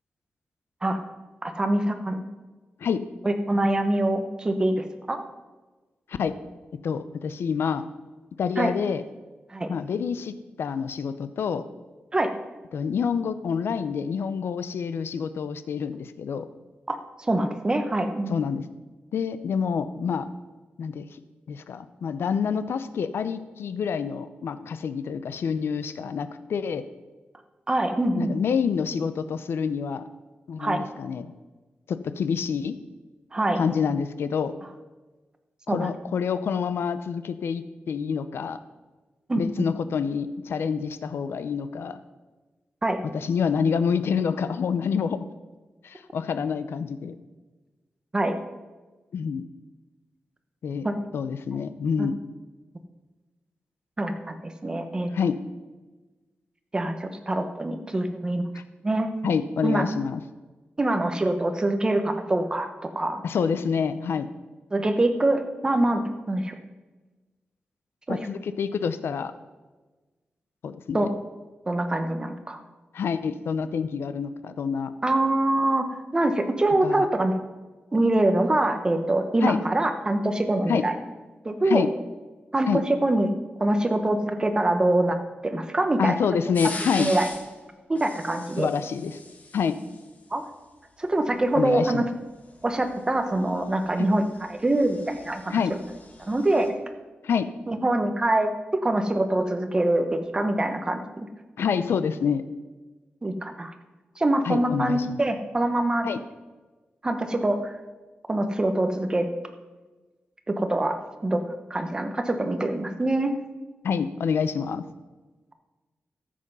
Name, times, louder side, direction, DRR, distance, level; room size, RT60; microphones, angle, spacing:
voice 1, 1.4-2.2 3.2-4.7 5.1-5.2 8.6-8.7 9.5-9.7 12.1-12.3 16.9-17.0 17.3-18.3 27.7-28.4 30.6-30.8 33.3-33.6 35.7-35.9 39.3-39.4 42.8-43.0 48.1-48.4 50.8-51.0 52.0-52.1 54.0-55.1 56.7-58.5 58.8-59.1 59.6-59.9 60.8-63.2 64.7-66.5 68.1-68.2 70.9-71.1 71.7-72.6 75.0-75.9 76.1-77.3 77.9-81.0 81.4-81.8 82.5-83.3 83.6-85.2 85.4-86.2 87.0-87.3 87.9-88.7 90.3-90.4 91.0-92.0 92.6-95.8 96.3-96.7 97.7-101.3 103.2-103.7 104.2-106.1 107.0-107.7 108.3-109.3 110.5-111.0 111.2-111.4 111.7-113.3, right 1 dB, 20° right, 7 dB, 0.9 m, -24 dB
voice 2, 6.8-7.9 8.4-9.0 9.7-11.7 12.7-16.4 18.3-18.7 19.1-20.3 20.8-21.1 21.5-26.8 28.2-30.0 30.5-31.3 31.9-32.8 33.5-34.5 35.7-38.6 39.4-42.0 43.1-45.2 45.8-47.1 49.1-49.4 50.6-50.9 51.1-52.2 55.1-55.4 58.5-58.6 59.2-60.2 63.2-64.3 68.1-69.3 70.6-71.1 72.9-74.9 76.8-77.1 79.4-79.6 80.7-80.8 81.6-81.9 82.7-82.8 86.0-87.1 88.6-89.2 89.5-89.8 91.5-92.0 94.0-94.1 95.5-95.7 97.2-97.5 101.6-102.4 104.4-105.2 106.0-106.2 113.8-114.8, left 6 dB, 90° left, 12 dB, 0.6 m, -27 dB
sound 1, 86.5-87.5 87.9-90.0 92.6-96.7, left 3 dB, 40° left, 1.4 m, -40 dB
13.5 x 7.7 x 5.5 m, 1.2 s
wide cardioid pair, 155°, 4 cm